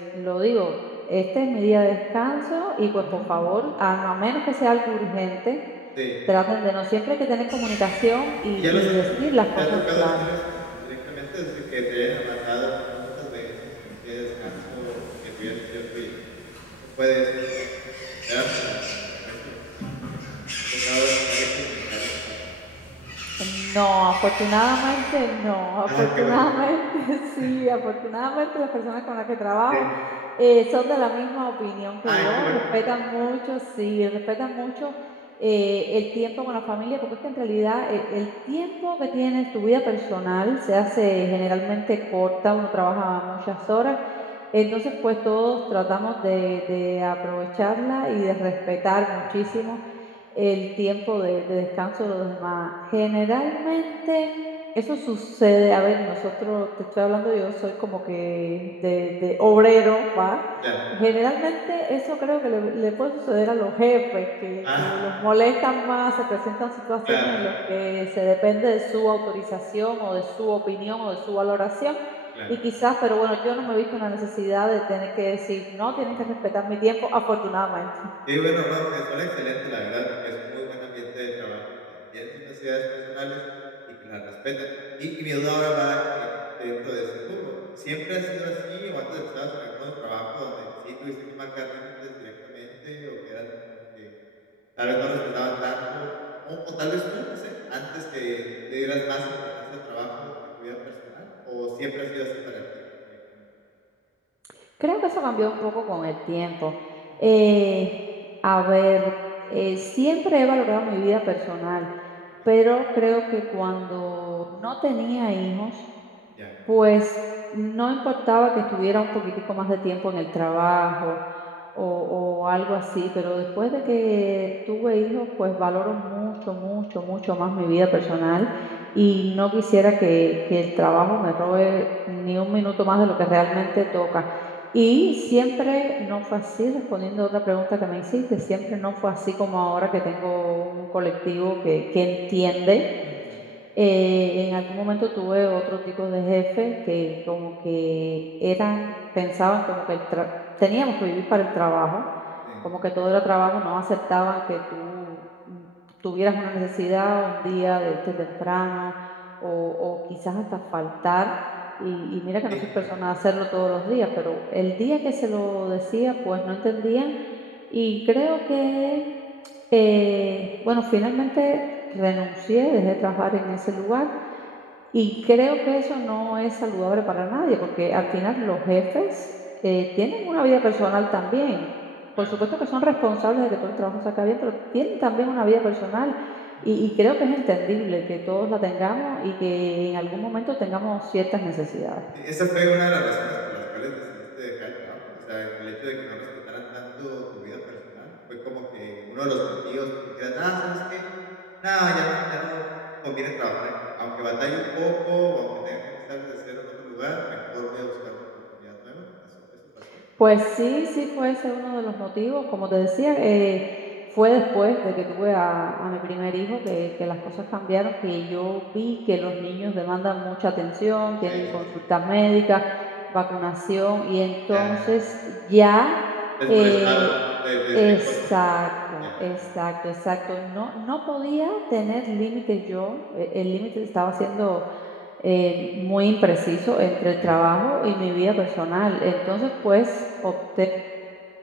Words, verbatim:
lo digo, este es mi día de descanso y pues por favor, a, a menos que sea algo urgente, Sí. traten de no siempre hay que tener comunicación y, ¿Y ya los y decir las te ha cosas tocado claras. jefes directamente desde que te hayan marcado preguntas de en qué descanso, que tuvieras cierto y no puedes quedarte? ¿Te ha tocado explicarlo? No, afortunadamente no, Ah, qué bueno. afortunadamente sí, afortunadamente las personas con las que Sí. trabajo eh, son de la misma opinión que Ay, qué yo, bueno. respetan mucho, sí, respetan mucho eh, el tiempo con la familia, porque es que en realidad el, el tiempo que tienes, tu vida personal, se hace generalmente corta, uno trabaja muchas horas, entonces pues todos tratamos de, de aprovecharla y de respetar muchísimo el tiempo de, de descanso de los demás. Generalmente eso sucede, a ver, nosotros, te estoy hablando, yo soy como que de, de obrero, ¿va? Ya. Generalmente eso creo que le, le puede suceder a los jefes, que, que los Ah, molestan más, se presentan situaciones en las claro, que se depende de su autorización o de su opinión o de su valoración. Y claro. quizás, pero bueno, yo no me he visto en la necesidad de tener que decir, no, tienen que respetar mi tiempo, afortunadamente. Sí, bueno, no, que suena excelente, la verdad, porque es un muy buen ambiente de trabajo, que entienden sus necesidades personales y que las respetan. Y y mi duda ahora va en dentro de ese rubro, ¿siempre ha sido así o antes estabas en algún otro trabajo donde sí tuviste que marcar límites directamente o que eran como que tal vez no respetaban tanto? O o tal vez tú, no sé, antes que le dieras más importancia al trabajo que a tu vida personal, ¿o siempre ha sido así para ti directamente? Creo que eso cambió un poco con el tiempo. Ujú. Eh, a ver, eh, siempre he valorado mi vida personal, pero creo que cuando no tenía hijos, Ya. pues no importaba que estuviera un poquitico más de tiempo en el trabajo o, o algo así, pero después de que tuve hijos, pues valoro mucho, mucho, mucho más mi vida personal y no quisiera que, que el trabajo me robe ni un minuto más de lo que realmente toca. Y siempre no fue así, respondiendo a otra pregunta que me hiciste, siempre no fue así como ahora que tengo un colectivo que, que entiende. Ujú. Eh, en algún momento tuve otro tipo de jefe que como que eran, pensaban como que el tra- teníamos que vivir para el trabajo, Sí. como que todo era trabajo, no aceptaban que tú mm, tuvieras una necesidad un día de irte temprano o, o quizás hasta faltar. Y, y mira que no soy Sí, persona de hacerlo todos los días, pero el día que se lo decía, pues no entendían. Y creo que eh, bueno, finalmente renuncié, dejé de trabajar en ese lugar y creo que eso no es saludable para nadie, porque al final los jefes eh, tienen una vida personal también. Por claro. supuesto que son responsables de que todo el trabajo salga bien, pero tienen también una vida personal y, y creo que es entendible que todos la tengamos y que en algún momento tengamos ciertas necesidades. Sí, ¿esa fue una de las razones por las cuales decidiste dejar el trabajo? O sea, el hecho de que no respetaran tanto tu vida personal, ¿fue como que uno de los motivos que dijeras: "Ah, ¿sabes qué? No, ya no ya no conviene trabajar aquí, aunque batalle un poco, o aunque tenga que empezar desde cero en otro lugar, mejor voy a buscar una oportunidad nueva", ¿eso eso pasó? Pues sí, sí fue ese uno de los motivos. Como te decía, eh, fue después de que tuve a, a mi primer hijo que, que las cosas cambiaron, que yo vi que los niños demandan mucha atención, tienen Sí, sí, consultas médicas, vacunación, y ya. entonces ya, Es por estado, eh, de de de cosas. exacto, Ya, exacto, exacto. No, no podía tener límites yo, eh, el límite estaba siendo eh, muy impreciso entre el sí. trabajo y mi vida personal. Entonces, pues opté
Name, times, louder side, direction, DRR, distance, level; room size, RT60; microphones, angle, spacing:
voice 1, 0.1-0.7 1.1-5.6 6.3-10.2 23.4-29.8 30.4-32.5 32.7-34.9 35.4-49.8 50.4-54.3 54.8-56.7 57.0-60.4 61.0-72.0 72.5-77.9 104.8-106.7 107.2-107.9 108.4-109.1 109.5-111.9 112.5-115.8 116.7-117.2 117.5-121.2 121.8-142.8 143.3-143.4 143.8-150.3 150.6-152.0 152.6-155.2 155.5-155.7 156.0-159.1 159.4-160.0 160.2-161.3 161.8-167.3 167.7-169.1 169.7-171.6 171.9-174.4 174.9-179.3 179.6-181.7 182.2-192.0 209.8-213.9 214.1-225.0 225.3-226.0 226.5-227.1 227.7-228.0 228.3-235.0 235.2-240.7, right 1 dB, 15° right, 2 dB, 0.3 m, -23 dB
voice 2, 3.0-3.4 6.0-6.2 8.6-9.2 9.6-10.5 10.8-16.1 16.7-17.7 18.1-22.3 25.8-26.4 27.4-27.5 29.7-30.0 32.0-32.7 60.6-60.8 64.6-64.9 67.1-67.3 72.3-72.5 76.1-76.2 78.3-81.6 82.1-83.4 84.0-84.7 85.0-86.3 86.6-94.1 94.8-96.1 96.4-100.3 100.6-100.8 101.1-102.6 116.4-116.5 143.2-143.4 152.4-152.7 162.5-162.8 182.2-182.3 186.6-186.7 192.1-198.1 198.4-201.0 201.6-202.6 203.0-208.2 208.6-209.0 209.4-209.5 209.9-210.0 217.2-217.5 221.3-221.4 224.5-225.0 226.4-227.1 227.4-227.8 228.0-228.1 229.0-229.4 237.2-237.3, right 2 dB, 45° right, -5 dB, 2.2 m, -28 dB
sound 1, 7.5-25.1, equal, 10° left, 1.4 m, -34 dB
16.5 x 5.8 x 4.8 m, 2.8 s
head